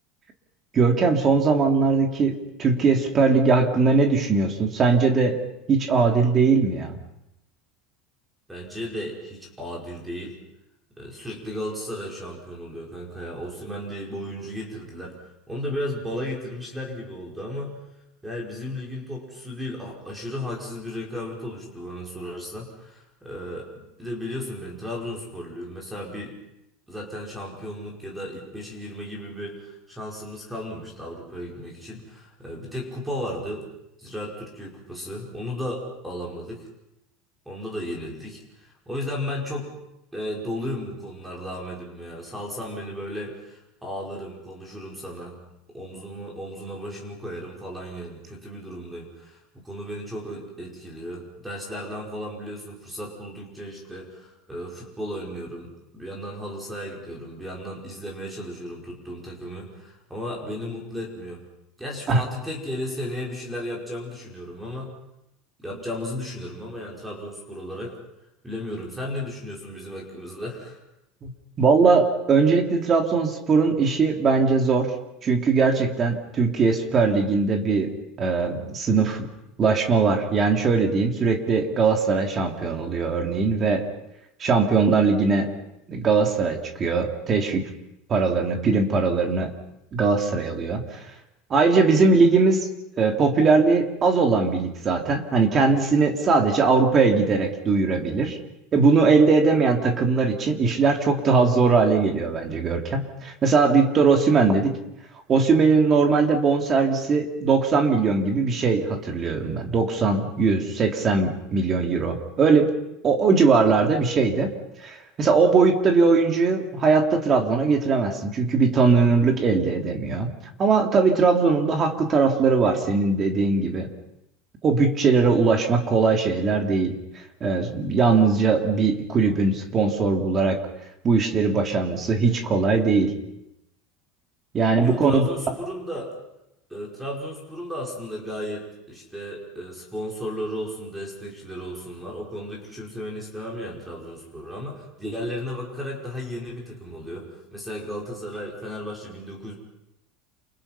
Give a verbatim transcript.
Görkem, son zamanlardaki Türkiye Süper Ligi hakkında ne düşünüyorsun? Sence de hiç adil değil mi ya? Bence de hiç adil değil. Ee, Sürekli Galatasaray şampiyon oluyor kanka ya. Osimhen diye bir oyuncu getirdiler. Onu da biraz bala getirmişler gibi oldu ama yani bizim ligin topçusu değil. A- aşırı haksız bir rekabet oluştu bana sorarsan. Ee, Bir de biliyorsun ben Trabzonsporluyum. Mesela bir zaten şampiyonluk ya da ilk beşe girme gibi bir şansımız kalmamıştı Avrupa'ya gitmek için. Ee, bir tek kupa vardı. Ziraat Türkiye Kupası. Onu da alamadık. Onda da yenildik. O yüzden ben çok e, doluyum bu konularda Ahmet'im ya. Salsan beni böyle ağlarım, konuşurum sana. Omzuma, omzuna başımı koyarım falan yani. Kötü bir durumdayım. Bu konu beni çok etkiliyor. Derslerden falan biliyorsun fırsat buldukça işte e, futbol oynuyorum. Bir yandan halı sahaya gidiyorum. Bir yandan izlemeye çalışıyorum tuttuğum takımı. Ama beni mutlu etmiyor. Gerçi Fatih Tekke ile seneye bir şeyler yapacağımı düşünüyorum ama yapacağımızı düşünüyorum ama yani Trabzonspor olarak bilemiyorum. Sen ne düşünüyorsun bizim hakkımızda? Valla öncelikle Trabzonspor'un işi bence zor. Çünkü gerçekten Türkiye Süper Ligi'nde bir e, sınıflaşma var. Yani şöyle diyeyim, sürekli Galatasaray şampiyon oluyor örneğin ve Şampiyonlar Ligi'ne Galatasaray çıkıyor. Teşvik paralarını, prim paralarını Galatasaray alıyor. Ayrıca bizim ligimiz e, popülerliği az olan bir lig zaten. Hani kendisini sadece Avrupa'ya giderek duyurabilir. E, bunu elde edemeyen takımlar için işler çok daha zor hale geliyor bence Görkem. Mesela Victor Osimhen dedik. Osimhen'in normalde bonservisi doksan milyon gibi bir şey hatırlıyorum ben. doksan, yüz, seksen milyon euro. Öyle o, o civarlarda bir şeydi. Mesela o boyutta bir oyuncuyu hayatta Trabzon'a getiremezsin. Çünkü bir tanınırlık elde edemiyor. Ama tabii Trabzon'un da haklı tarafları var senin dediğin gibi. O bütçelere ulaşmak kolay şeyler değil. Ee, yalnızca bir kulübün sponsor bularak bu işleri başarması hiç kolay değil. Yani bu Yo, konuda Trabzonspor'un da e, Trabzonspor'un da aslında gayet işte e, sponsorları olsun, destekçileri olsun var. O konuda küçümsemeni istemem yani Trabzonspor'u ama diğerlerine bakarak daha yeni bir takım oluyor. Mesela Galatasaray, Fenerbahçe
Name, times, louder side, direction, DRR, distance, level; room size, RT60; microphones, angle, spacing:
voice 1, 0.7-5.4 5.7-7.0 62.1-62.2 71.2-71.3 71.6-74.9 75.2-77.9 78.2-79.3 79.6-83.8 84.4-85.5 85.9-87.7 88.1-89.5 89.9-91.0 91.5-92.7 93.0-98.4 98.7-104.8 105.3-112.7 113.0-114.5 114.8-120.3 120.6-123.9 124.6-126.9 127.4-130.6 131.0-133.1 134.5-135.2, right 4 dB, 25° right, 4 dB, 3.0 m, -20 dB
voice 2, 8.5-10.4 11.0-15.2 15.5-17.8 18.2-26.3 26.9-33.6 34.0-36.7 37.4-39.7 40.1-45.4 45.7-61.4 61.8-64.9 65.6-67.9 68.4-70.8 134.8-136.1 136.7-149.6, equal, 5° right, -1 dB, 5.0 m, -34 dB
28.5 x 28.5 x 5.8 m, 0.86 s
cardioid pair, 170°, 0 cm